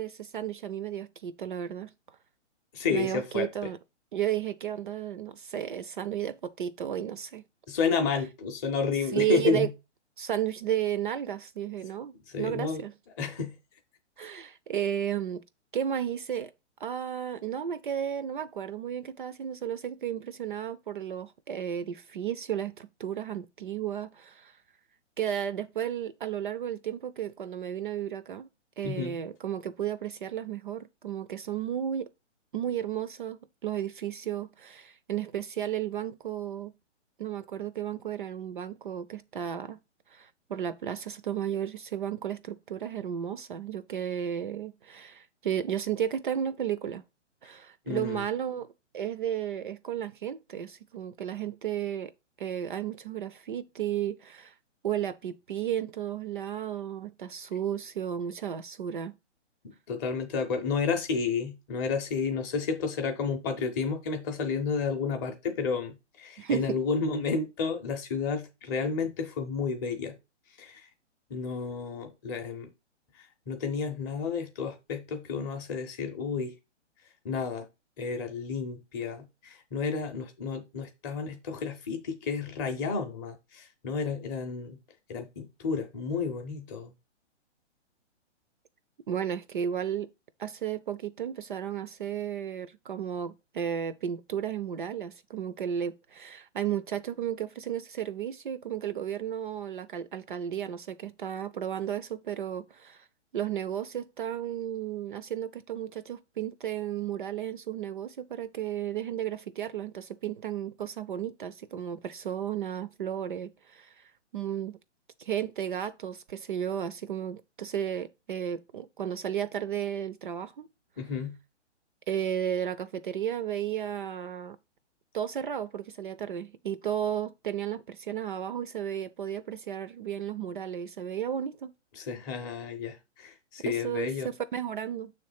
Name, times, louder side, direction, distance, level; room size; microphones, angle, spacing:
voice 1, 0.0-1.9 2.9-3.8 4.1-7.4 9.1-9.7 10.2-12.9 14.2-15.4 15.7-16.5 16.8-24.6 25.2-28.5 28.8-32.1 32.5-36.7 37.2-39.8 40.1-47.0 47.4-52.1 52.4-54.5 54.8-59.1 66.4-66.8 89.1-90.1 90.4-103.1 103.3-114.0 114.3-114.8 115.2-120.7 122.1-124.6 125.1-131.7 133.7-135.1, right 9 dB, 45° right, 0.4 m, -33 dB
voice 2, 2.7-3.7 7.7-9.7 12.3-12.8 13.2-13.6 28.8-29.2 47.9-48.2 59.6-70.2 70.6-70.9 71.3-72.7 73.1-76.5 77.2-77.7 78.0-84.8 85.1-86.9 121.0-121.4 131.9-134.3, left 5 dB, 15° left, 0.6 m, -31 dB
6.8 x 3.2 x 5.5 m
hypercardioid pair, 150°, 36 cm